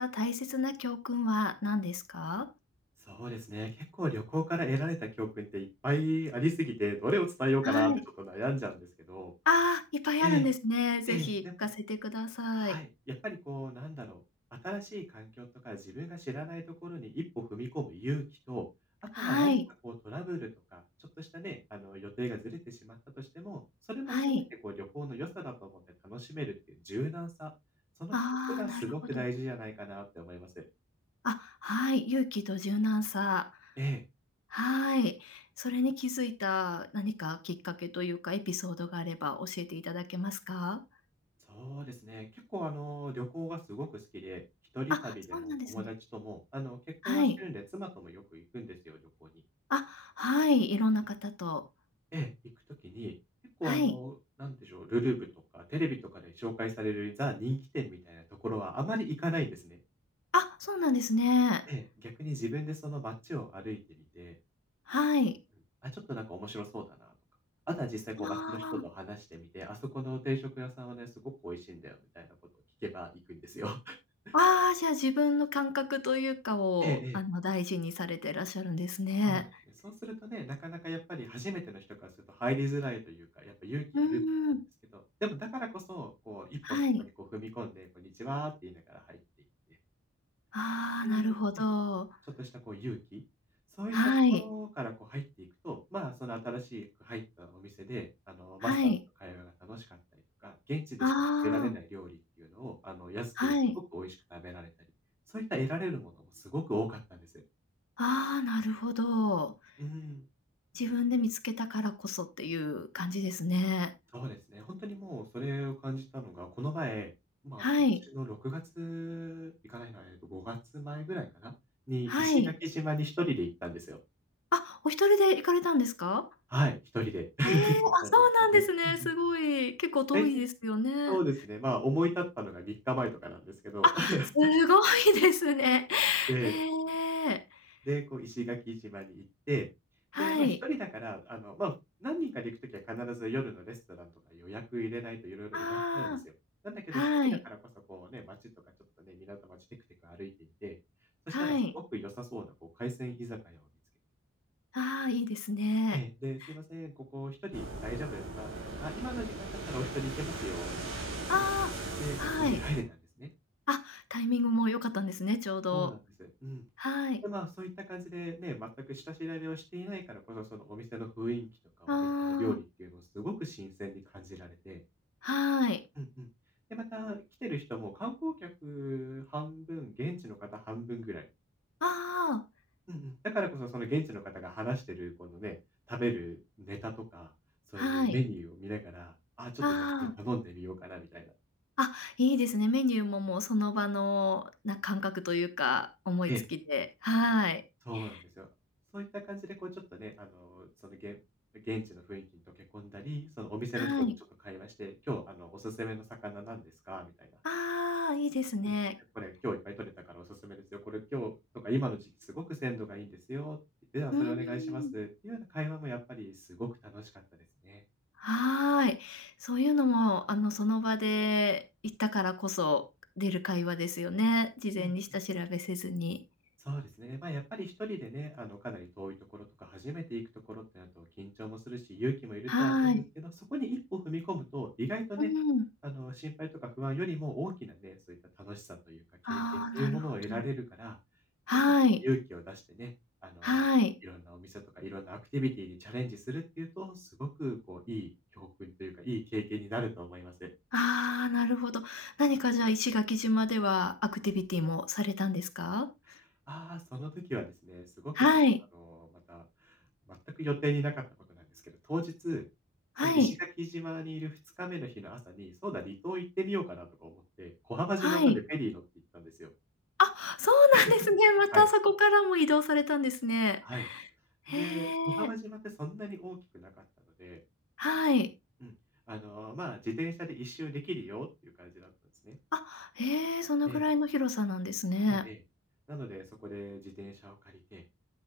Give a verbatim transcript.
大切な教訓は何ですか？そうですね。結構旅行から得られた教訓っていっぱいありすぎて、どれを伝えようかなっはい。てちょっと悩んじゃうんですけど。ああ、いっぱいあるんでええ、すね。ぜええ、でひ聞かせてください。はい。やっぱりこうなんだろう、新しい環境とか自分が知らないところに一歩踏み込む勇気と、あとははい。何かこうトラブルとか、ちょっとしたね、あの予定がずれてしまったとしても、それもはい。全てこう旅行の良さだと思って楽しめるっていう柔軟さ、そのふたつああ、がすごくなるほど。大事じゃないかなって思います。あ、はい、勇気と柔軟さ。ええ。はい。それに気づいた何かきっかけというか、エピソードがあれば教えていただけますか？そうですね。結構あの、旅行がすごく好きで、一人あ、そうな旅でも友んですね。達とも、あの、結婚ははい。してるんで、妻ともよく行くんですよ、旅行に。あ、はい、いろんな方と。ええ、行く時に、結構あはい。の、なんでしょう、ルルブとかテレビとかで紹介されるザ人気店みたいなところはあまり行かないんですね。あ、そうなんですね。ええ、逆に自分でその街を歩いてみて、はい。うん、あ、ちょっとなんか面白そうだなとか、あとは実際こう街の人とあ話してみて、あそこの定食屋さんはね、すごく美味しいんだよみたいなことを聞けば行くんですよ。あ、ああ、じゃあ自分の感覚というかええを、ええ。あの、大事にされてらっしゃるんですね。そうですね。そうするとね、なかなかやっぱり初めての人からすると入りづらいというか、やっぱ勇気ういると思うんん。ですけど、でもだからこそ、こう一歩そはい。こにこう踏み込んで、こんにちはって言いながら入っていって、ああ、なるほで、うん、ど。ちょっとしたこう勇気、そういったとこはい。ろからこう入っていくと、まあ、その新しく入ったお店で、あの、マスターとはい。会話が楽しかったりとか、現地でしか食べられああ、ない料理っていうのを、あの、安くすごはい。く美味しく食べられたり、そういった得られるものもすごく多かったんです。ああ、なるほど。うん。自分で見つけたからこそっていう感じですね。そうですね。本当にもうそれを感じたのが、この前、まあ、今はい。年のろくがつ行かないな、えっと、ごがつまえぐらいかな、に石はい。垣島に一人で行ったんですよ。あ、お一人で行かれたんですか？はい、一人でええ、行っあ、たんそうなんでですけど、すね。すごい、結構遠いえ、ですよね。そうですね、まあ、思い立ったのがみっかまえとかなんですけど、あ、すごいですね。へで、え。で、こう石垣島に行って、で、ま、一はい。人だから、あの、ま、何人かで行くときは必ず夜のレストランとか予約入れないと色々埋まっちゃうんですあよ。なんだけあ、ど一人だかはい。らこそこうね、街とかちょっとね、港町テクテク歩いていて、そしたらはい。すごく良さそうなこう海鮮居酒屋を見つけて、ああ、いいですね。ええ、で、「すいません、ここ一人大丈夫ですか？」みたいな、「あ、今の時間だったらお一人行けますよ」みたいなことをあ言って、あ、はい。一人入れたんですね。あ、タイミングも良かったんですね、ちょうど。そうなんです。うん。で、はい。まあ、そういった感じでね、全く下調べをしていないからこそ、そのお店の雰囲気とかあお店の料理っあ、ていうのをすごく新鮮に感じられて、はい。うんうん。で、また来てる人も観光客半分、現地の方半分ぐらい。ああ、うんうん。だからこそその現地の方が話してるこのね、食べるネタとか、そういうはい。メニューを見ながら、あ、ちょっとじゃあこれああ。頼んでみようかなみたいな。あ、いいですね。メニューももうその場のな感覚というか、思いつええ。きで、はい。そうなんですよ。そういった感じでこうちょっとね、あの、そのげん現地の雰囲気に溶け込んだり、そのお店のはい。人とちょっと会話して、「今日あの、おすすめの魚なんですか？」みたいな。ああ、いいですうん。ね。「これ今日いっぱい取れたからおすすめですよ。これ今日とか今の時期すごく鮮度がいいんですよ」って、「ではうそれお願いします」っーん。ていうような会話もやっぱりすごく楽しかったですね。はい。そういうのも、あの、その場で行ったからこそ出る会話ですよね。事前にうん。下調べせずに。そうですね。まあ、やっぱり一人でね、あの、かなり遠いところとか、初めて行くところってなると緊張もするし、勇気もいるとは思うはい。んですけど、そこに一歩踏み込むと、意外とうね、ん。あの、心配とか不安よりも大きなね、そういった楽しさというか、経験っああ、ていうものなるほど。を得られるから、やっぱりこうはい。勇気を出してね、あの、はい。いろんなお店とかいろんなアクティビティにチャレンジするっていうと、すごくこう、いい教訓というか、いい経験になると思います。ああ、なるほど。何かじゃあ、石垣島ではアクティビティもされたんですか？ああ、その時はですね、すごくね、あはい。の、また、全く予定になかったことなんですけど、当日、その石はい。垣島にいるふつかめの日の朝に、そうだ、離島行ってみようかなとか思って、小浜島まではい。フェリー乗って行ったんですよ。あ、そうなんですね。まはい。たそこからも移動されたんですね。はい。へで、小浜え。島ってそんなに大きくなかったので、はい。うん、あの、まあ、自転車で一周できるよっていう感じだったんですね。あ、へえ、そのええ、ぐらいの広さなんですね。ええええ。なので、そこで自転車を借りて、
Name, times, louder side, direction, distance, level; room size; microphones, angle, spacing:
voice 1, 0.0-2.5 7.7-8.0 9.5-12.7 19.1-19.6 24.1-24.4 28.1-28.8 31.2-33.5 34.5-40.8 44.9-45.0 45.3-45.9 47.0-47.4 49.7-51.6 53.7-53.9 60.3-61.6 64.9-65.4 68.2-68.8 74.3-79.4 83.9-84.6 86.6-87.0 90.5-92.1 93.9-94.4 98.6-99.0 101.0-101.7 103.4-103.7 108.0-109.5 110.7-113.9 117.6-118.0 122.1-122.5 124.5-126.3 127.4-131.2 133.8-137.4 140.1-140.6 145.5-146.2 146.9-147.4 151.3-151.7 154.7-156.0 161.3-161.7 162.2-162.6 163.7-165.9 166.8-167.2 171.9-172.6 175.2-175.8 181.8-182.4 187.8-188.2 189.6-190.1 191.8-196.3 196.7-197.6 197.9-198.1 203.8-204.1 207.4-208.9 214.1-214.9 218.2-222.8 223.2-226.2 232.5-233.0 235.2-235.6 239.2-240.0 240.3-240.4 241.5-242.0 243.4-243.9 250.7-255.9 258.2-258.6 263.0-263.3 268.0-268.4 270.0-274.0 274.5-275.3 277.8-278.3 282.5-285.2, left 3 dB, 85° left, 1.1 m, -28 dB
voice 2, 3.1-9.3 10.2-10.4 11.1-11.7 12.5-14.2 14.6-18.7 19.2-19.6 19.8-20.8 21.2-23.6 23.9-26.6 26.8-27.5 28.0-28.2 28.5-30.6 33.8-34.0 41.5-44.4 44.7-46.8 47.0-49.3 52.1-52.3 52.8-53.1 53.6-55.3 55.5-59.8 61.7-64.3 65.8-67.1 67.7-72.3 72.8-74.0 74.3-74.4 76.8-77.2 79.2-79.4 79.8-84.2 84.5-84.6 84.9-86.8 87.3-89.2 91.0-91.6 92.4-93.2 93.8-94.0 94.3-98.9 99.2-99.8 100.4-101.1 101.4-103.5 103.9-104.7 105.3-107.3 109.8-110.2 114.1-117.1 117.4-117.7 118.1-121.5 121.9-124.0 126.5-128.1 128.5-128.9 130.1-130.4 131.1-134.5 136.3-136.6 137.8-139.7 140.1-141.8 142.0-146.2 146.6-147.6 147.9-148.4 149.0-149.6 150.0-150.3 150.6-150.8 151.3-152.5 152.8-153.6 155.9-161.0 161.4-161.5 162.0-163.3 165.7-166.6 167.2-171.5 171.8-174.8 176.0-176.3 176.7-181.3 182.9-185.6 185.9-187.3 187.7-191.3 196.3-196.4 197.9-198.5 198.9-201.2 201.7-202.2 202.7-204.1 204.4-207.3 208.6-208.7 209.1-213.6 213.9-217.1 217.6-217.8 224.8-224.9 226.6-230.2 230.5-235.3 235.8-239.0 239.3-241.0 242.0-242.9 243.2-243.7 244.0-250.5 256.5-258.2 258.7-259.8 260.1-261.0 261.3-261.4 261.9-262.4 263.0-268.8 269.1-269.5 270.7-270.9 271.5-271.6 273.6-273.9 274.5-276.7 277.2-277.4 278.6-278.7 279.1-281.3 281.6-281.9 282.2-282.4 283.6-283.8 285.0-285.4 285.9-287.4 287.7-287.8, equal, 10° right, 2.1 m, -38 dB
sound 1, 157.5-162.8, right 2 dB, 80° right, 4.9 m, -38 dB
11.0 x 9.6 x 2.3 m
head